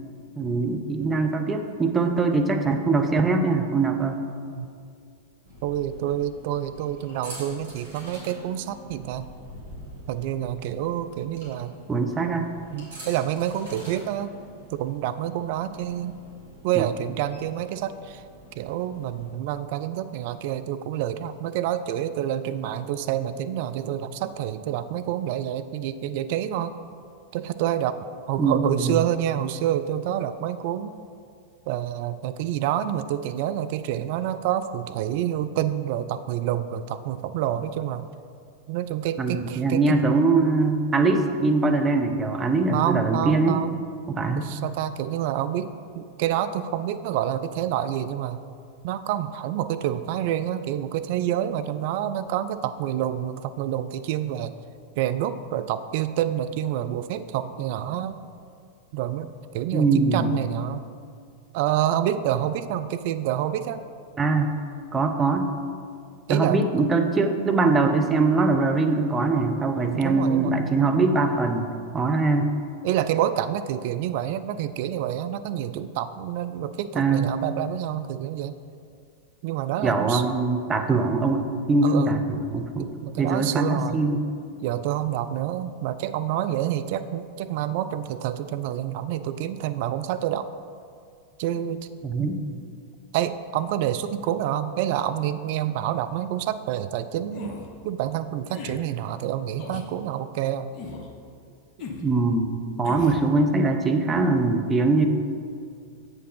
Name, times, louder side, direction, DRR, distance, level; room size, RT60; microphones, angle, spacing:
voice 1, 0.4-4.2 11.9-12.5 16.8-16.9 28.4-29.0 39.2-43.6 44.1-44.5 59.7-60.3 64.2-64.5 64.9-65.5 66.3-72.5 76.9-77.3 79.8-82.9 83.2-84.2 92.0-92.4 102.0-105.1, right 3 dB, 15° right, 4 dB, 0.7 m, -22 dB
sound 1, 5.4-19.3, equal, 65° right, 2.2 m, -46 dB
voice 2, 5.6-9.3 10.1-11.7 12.7-14.3 14.7-16.2 16.6-18.2 18.6-26.7 27.3-28.0 28.3-30.9 31.7-38.1 38.7-40.0 42.7-43.9 44.4-48.4 48.8-54.5 55.0-58.2 58.9-60.8 61.5-63.8 66.3-66.6 69.9-70.5 72.8-78.6 79.4-80.2 81.8-82.1 82.8-84.0 84.6-90.5 91.4-91.9 92.2-92.3 93.1-97.5 97.8-100.7, right 11 dB, 50° right, 11 dB, 0.3 m, -28 dB
sound 2, 97.3-97.7 98.5-98.8 99.6-99.9 100.7-101.1 101.8-102.1 102.8-103.2, left 4 dB, 35° left, 1.0 m, -37 dB
7.7 x 5.3 x 5.6 m, 2.3 s
figure-of-eight pair, 90°, 0 cm